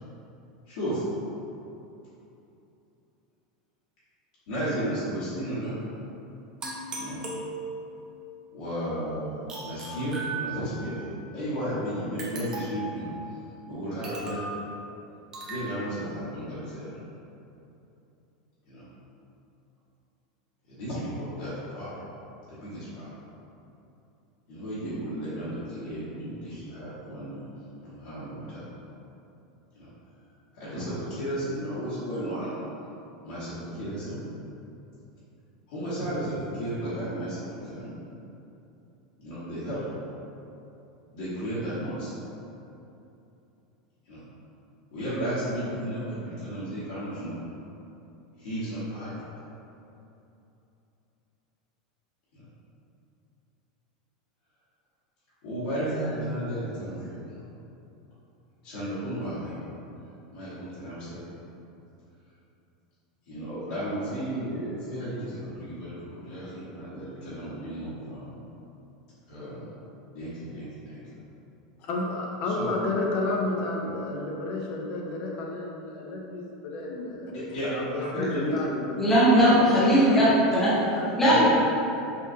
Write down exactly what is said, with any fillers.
شوف، لازم نسوي سنوننا تمام، وتفكير وتطبيق. أي واحد بيجي ما ما بيجي م- بقول هذا ده الدنيا مصلحة منطقة ذاته. you know these people that's the problem, the biggest problem. you know يجي يقول لك عندك career you this you have one uh, you know how many whatever. you know هذا Salva Kiir you know what's going on مع Salva Kiir هسه. هم ساعدوا Salva Kiir لغاية ما يصل مكانه. you know they help him, they create that monster. you know ويلا هسه نقعد نقعد نتكلم زي كأنه شنو he is not part of that. you know وبعدين في حاجة تانية داير نتكلم فيها هنا عشان نكون واقعيين ما يكون كلام ساكت. you know لأنه في في حاجة ذكرته قبل بيقول يا أخي أنا داير أتكلم عن إنه آه آه دينكي دينكي دينكي. أما أما so قرأ كلام بتاع الليبريشن ده قرأ خلينا let me spread yeah, I'm, I'm going to read it. لا لا خليه يلا بنات لا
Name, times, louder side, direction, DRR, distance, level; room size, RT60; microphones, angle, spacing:
voice 1, 0.6-1.0 4.5-5.8 6.9-7.2 8.5-11.1 11.3-13.1 13.7-14.4 15.4-16.9 18.7-18.9 20.7-21.9 22.5-23.1 24.5-27.4 27.8-28.6 29.7-29.9 30.5-32.5 33.2-34.2 35.7-38.0 39.2-39.9 41.1-42.2 44.0-44.2 44.9-47.3 48.4-49.2 52.3-52.4 55.4-57.4 58.6-59.6 60.3-61.3 63.3-68.3 69.3-69.7 70.1-71.0 72.5-72.7 73.8-73.9 77.1-78.7 80.1-80.2 81.3-81.4, equal, 70° left, -13 dB, 1.4 m, -33 dB
sound 1, 6.6-8.0 9.5-10.9 12.2-12.9 14.0-14.6 15.3-15.7, right 3 dB, 20° right, 0.6 m, -37 dB
voice 2, 71.8-78.9 79.4-81.4, left 2 dB, 40° left, -1 dB, 0.6 m, -32 dB
voice 3, 79.0-80.7 81.2-81.4, equal, 10° left, -10 dB, 0.8 m, -19 dB
5.7 x 2.4 x 2.7 m, 2.9 s
supercardioid pair, 155°, 4 cm